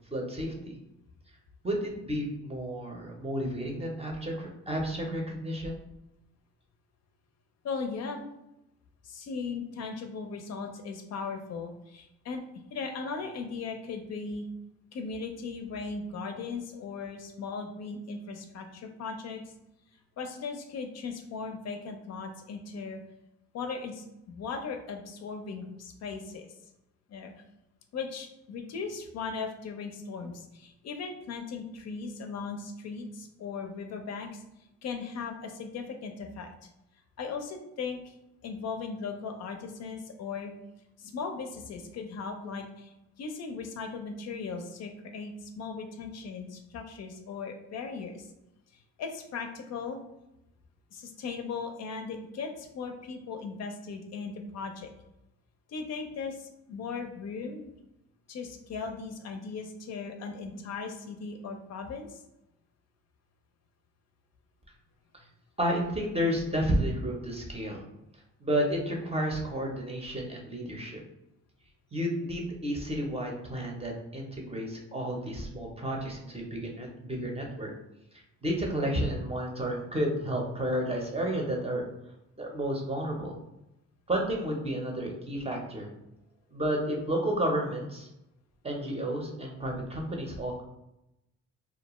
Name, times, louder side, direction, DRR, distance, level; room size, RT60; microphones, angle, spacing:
voice 1, 0.1-0.8 1.6-5.8 65.6-67.9 68.4-71.0 71.9-77.7 78.1-81.8 82.4-83.4 84.1-85.9 86.5-88.1 88.6-90.6, equal, 20° right, 0 dB, 0.6 m, -31 dB
voice 2, 7.6-8.3 9.0-12.4 12.7-14.5 14.9-19.4 20.2-23.0 23.5-26.5 27.1-27.3 27.9-34.4 34.8-36.5 37.2-38.2 38.4-40.5 41.0-48.3 49.0-50.0 50.9-54.9 55.7-57.7 58.3-62.2, left 4 dB, 60° left, 4 dB, 0.5 m, -38 dB
2.3 x 2.2 x 3.0 m, 0.87 s
cardioid pair, 90°, 30 cm